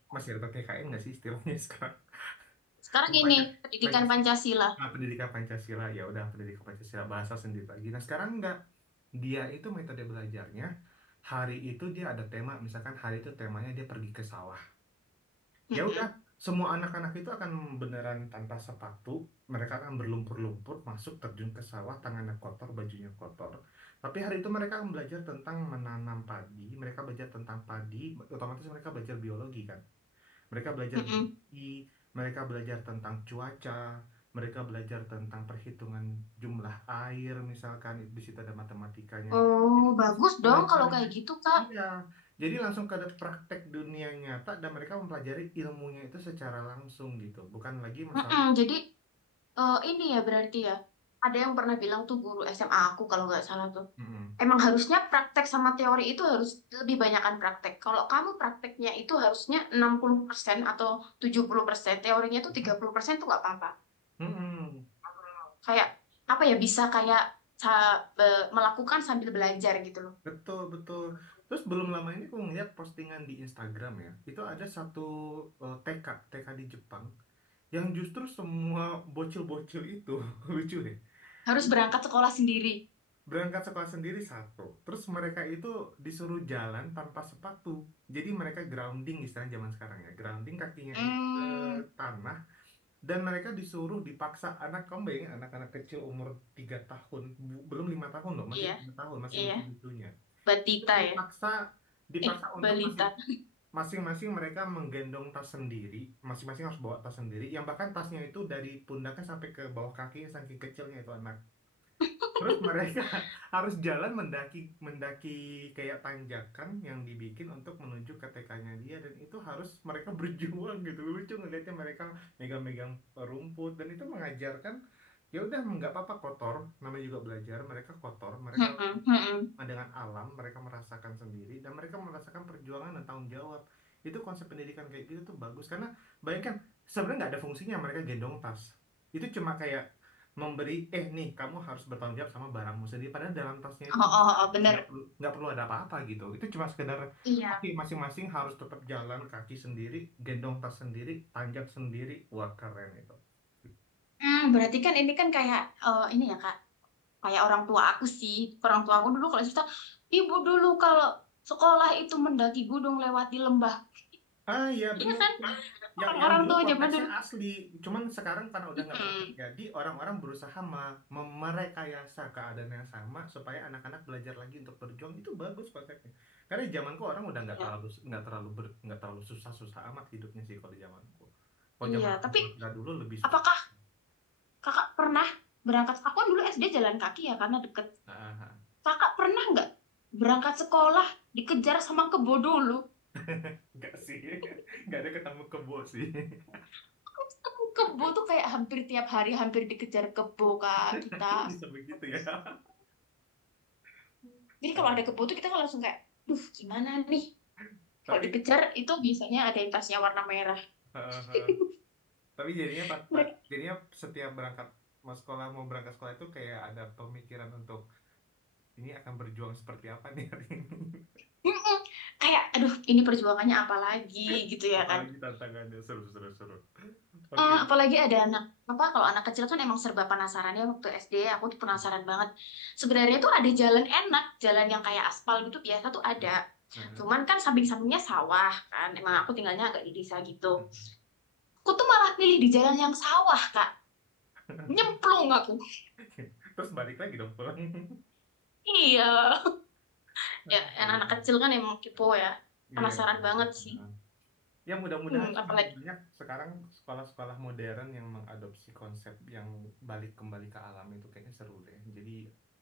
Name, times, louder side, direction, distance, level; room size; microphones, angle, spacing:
voice 1, 0.0-2.5 2.9-3.5 3.8-4.1 4.8-8.6 9.1-14.7 15.7-16.1 16.4-29.8 30.2-31.1 31.5-31.8 32.1-34.1 34.3-39.4 40.4-41.2 41.6-48.3 54.0-54.3 62.6-62.8 64.2-64.8 70.2-77.1 77.7-81.7 83.3-92.8 93.0-100.1 100.9-101.7 102.1-103.1 103.7-111.4 112.4-128.8 129.6-133.6 134.0-136.6 136.9-138.7 139.1-147.3 147.6-153.0 164.5-165.6 166.0-181.1 181.8-183.2 188.1-188.6 193.1-196.7 197.8-197.9 200.9-202.6 203.8-204.4 204.7-205.0 207.6-207.8 208.1-208.3 210.9-211.5 212.4-214.7 215.0-217.8 218.8-221.0 224.3-224.4 224.8-227.4 236.2-236.4 236.8-237.1 244.5-244.7 246.0-248.0 250.5-251.2 252.7-253.9 254.7-262.4, right 1 dB, 10° right, 0.5 m, -40 dB
voice 2, 2.9-3.5 3.9-4.7 15.7-15.8 31.1-31.3 39.3-41.6 48.1-48.8 49.6-50.8 51.2-53.8 54.4-63.7 65.2-65.9 66.3-67.3 67.6-70.1 81.5-82.8 90.9-91.8 98.5-98.8 99.3-99.6 100.5-101.2 102.2-102.3 102.6-103.1 112.0-112.4 128.6-129.5 143.9-144.8 147.3-147.6 154.2-156.6 157.2-161.2 161.5-163.8 165.0-165.7 166.1-167.1 168.9-169.3 177.6-177.7 181.8-182.5 183.3-183.7 184.6-185.4 185.6-187.9 188.9-189.7 190.1-192.8 197.1-197.3 197.5-200.9 201.2-201.5 204.6-206.0 206.3-207.3 208.1-210.6 211.3-211.7 212.8-213.3 221.4-225.0 227.4-228.4 228.7-236.4 236.7-240.9 241.7-243.7 244.7-245.8 248.7-249.6 250.2-252.4 252.8-253.8 255.1-255.7, left 7 dB, 80° left, 0.4 m, -27 dB
2.7 x 2.1 x 2.7 m
head